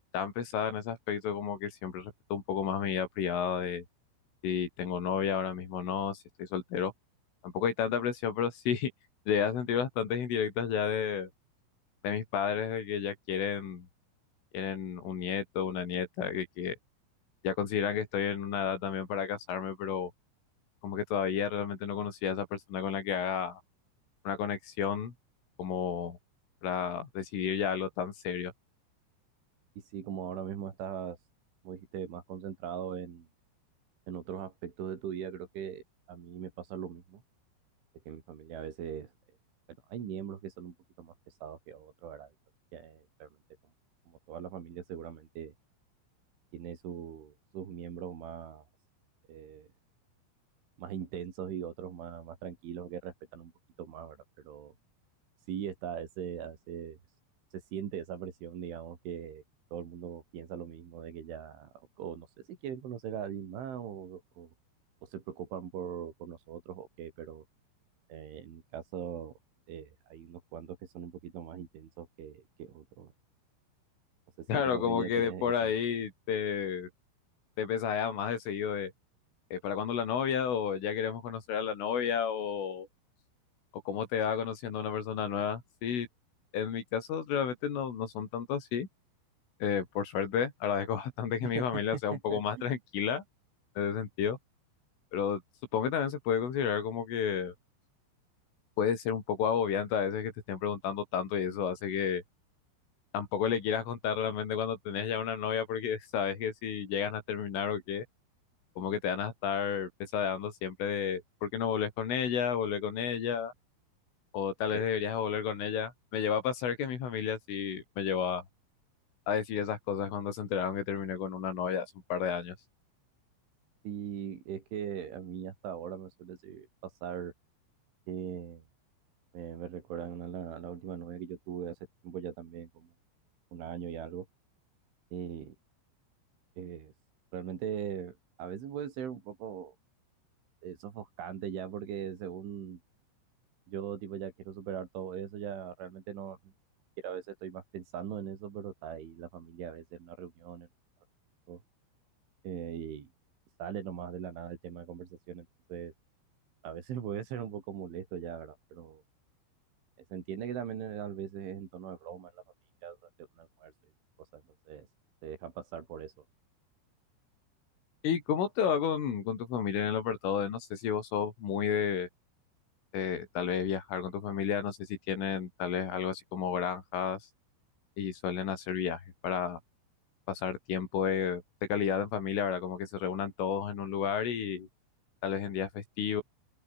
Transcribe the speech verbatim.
tan pesada en ese aspecto como que siempre respeto un poco más mi vida privada de si tengo novia, ahora mismo no, si estoy soltero. Tampoco hay tanta presión, pero sí llegué a sentir bastantes indirectas ya de, de mis padres de que ya quieren, quieren un nieto, una nieta, que, que ya consideran que estoy en una edad también para casarme, pero como que todavía realmente no conocía a esa persona con la que haga una conexión como para decidir ya algo tan serio. Y sí, como ahora mismo estás, como dijiste, más concentrado en, en otros aspectos de tu vida, creo que a mí me pasa lo mismo, de que mi familia a veces, eh, bueno, hay miembros que son un poquito más pesados que otros, ¿verdad? Entonces, ya, eh, realmente, como, como toda la familia, seguramente tiene su- sus miembros más, eh, más intensos y otros más, más tranquilos que respetan un poquito más, ¿verdad? Pero sí está ese, a veces se siente esa presión, digamos, que todo el mundo piensa lo mismo, de que ya, o, o no sé si quieren conocer a alguien más o, o, o se preocupan por, por nosotros, ok, pero eh, en mi caso eh, hay unos cuantos que son un poquito más intensos que, que otros. No sé si en tu Claro, como familia que de por tienes eso. ahí te, te pesadea más de seguido de eh, ¿para cuándo la novia? O ya queremos conocer a la novia o, o cómo te va conociendo a una persona nueva. Sí, en mi caso realmente no, no son tanto así. Eh, por suerte, agradezco bastante que mi familia sea un poco más tranquila en ese sentido. Pero supongo que también se puede considerar como que puede ser un poco agobiante a veces que te estén preguntando tanto y eso hace que tampoco le quieras contar realmente cuando tenés ya una novia porque sabes que si llegan a terminar o qué, como que te van a estar pesadeando siempre de ¿por qué no volvés con ella? ¿Volver con ella? O tal vez Eh, deberías volver con ella. Me llevó a pasar que mi familia sí me llevó a, a decir esas cosas cuando se enteraron que terminé con una novia hace un par de años. y es que a mí hasta ahora me suele se- pasar que me, me recuerdan a la, a la última novia que yo tuve hace tiempo ya también, como un año y algo. Y eh, realmente a veces puede ser un poco eh, sofocante ya porque según yo tipo ya quiero superar todo eso, ya realmente no, ni siquiera a veces estoy más pensando en eso, pero está ahí la familia a veces en una reunión, en todo, eh, y sale nomás de la nada el tema de conversación, entonces a veces puede ser un poco molesto ya, ¿verdad? Pero eh, se entiende que también eh, a veces es en tono de broma en la familia durante un almuerzo y esas cosas, entonces se deja pasar por eso. ¿Y cómo te va con, con tu familia en el apartado de, no sé si vos sos muy de, de tal vez viajar con tu familia, no sé si tienen tal vez algo así como granjas y suelen hacer viajes para pasar tiempo de, de calidad en familia, ¿verdad? Como que se reúnan todos en un lugar y tal vez en días festivos.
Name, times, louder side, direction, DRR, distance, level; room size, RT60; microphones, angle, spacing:
voice 1, 0.0-3.8 4.4-6.9 7.4-8.9 9.3-11.3 12.0-13.9 14.5-16.7 17.4-20.1 20.8-23.6 24.3-25.1 25.6-26.2 26.6-28.5 74.5-76.9 77.6-78.9 79.5-82.9 83.9-86.1 86.5-88.9 89.6-93.2 93.8-94.4 95.1-95.4 95.7-97.5 98.8-102.2 103.1-108.0 108.8-113.5 114.3-118.4 119.3-122.6 168.0-172.1 172.9-177.2 178.0-179.6 180.3-181.4 181.7-184.7 185.2-186.2, left 7 dB, 70° left, 6.3 m, -31 dB
voice 2, 29.8-31.2 31.7-33.3 34.1-35.8 36.1-37.2 38.1-39.1 39.9-42.3 42.7-43.3 44.1-45.5 46.5-48.6 49.3-49.7 50.8-53.5 53.8-54.7 55.4-57.0 57.5-59.4 59.7-64.5 65.0-67.4 68.1-69.3 69.7-73.1 74.4-75.7 91.4-91.7 92.3-92.7 114.7-114.9 123.8-127.3 128.1-128.7 129.3-132.9 133.5-134.3 135.1-135.6 136.6-136.9 137.3-139.8 140.6-142.8 143.7-146.4 147.0-150.7 151.5-151.6 152.4-153.1 153.6-155.9 156.6-159.0 160.1-162.4 162.8-163.7 164.3-164.9 165.2-166.1, right 9 dB, 65° right, 5.5 m, -40 dB
open air
omnidirectional pair, 6.0 m